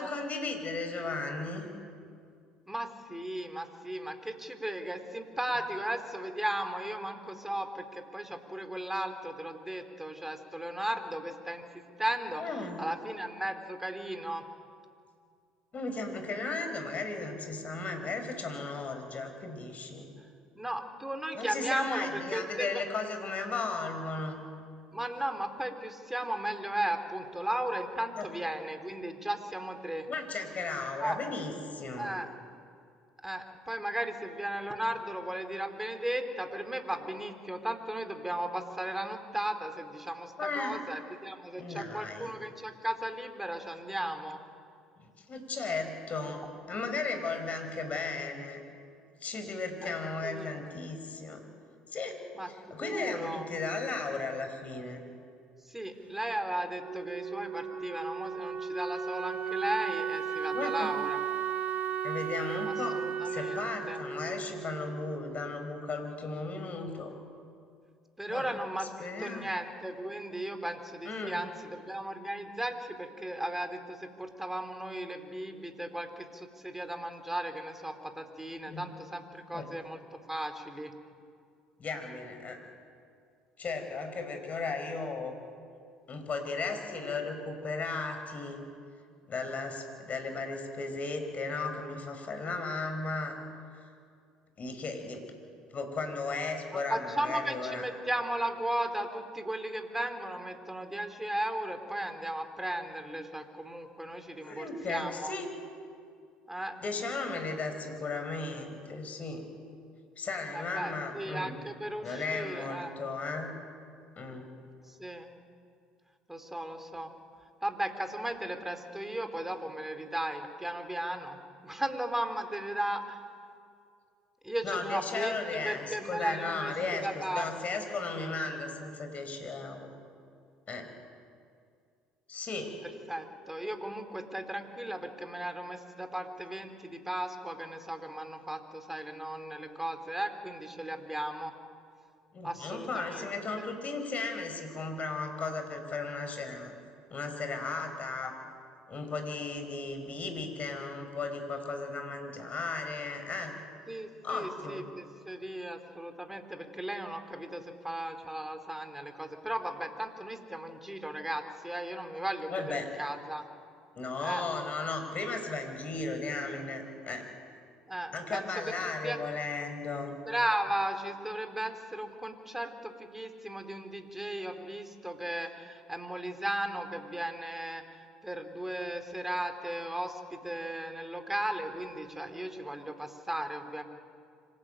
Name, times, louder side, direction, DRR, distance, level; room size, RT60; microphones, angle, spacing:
voice 1, 0.0-1.7 12.4-12.8 15.7-20.1 21.3-24.4 28.2-28.3 30.1-32.1 40.4-40.8 41.6-42.3 45.0-48.6 49.2-51.4 51.9-52.2 52.5-55.0 60.5-60.9 62.0-67.1 68.3-68.5 68.8-69.5 71.0-71.4 78.7-78.9 79.5-79.7 81.8-82.6 83.6-85.3 86.1-88.6 89.3-93.3 93.7-93.9 94.6-95.4 95.7-97.8 104.4-105.5 106.8-109.4 110.2-111.6 112.0-113.5 114.2-114.5 124.6-129.9 130.7-130.9 132.3-132.8 142.3-146.7 147.1-148.3 148.9-153.6 154.2-154.8 162.5-162.9 163.9-167.3 168.1-170.1, left 3 dB, 40° left, 6 dB, 4.9 m, -36 dB
voice 2, 2.7-14.4 20.5-22.8 24.9-30.1 31.0-31.2 31.9-32.3 33.2-44.4 49.8-49.9 50.2-50.5 52.3-53.5 55.6-61.2 62.6-64.0 68.2-80.0 80.3-80.9 96.7-105.3 106.5-106.8 110.5-112.9 114.9-115.3 116.3-117.1 117.6-123.2 124.4-127.5 132.8-141.5 142.4-143.7 153.9-163.5 164.2-164.4 167.9-168.8 169.0-169.2 170.3-183.8, right 1 dB, 5° right, 6 dB, 3.5 m, -36 dB
Wind instrument woodwind instrument, 56.8-65.5, right 7 dB, 40° right, 3.0 m, -35 dB
25.5 x 18.5 x 8.9 m, 2.2 s
hypercardioid pair, 65°, 4 cm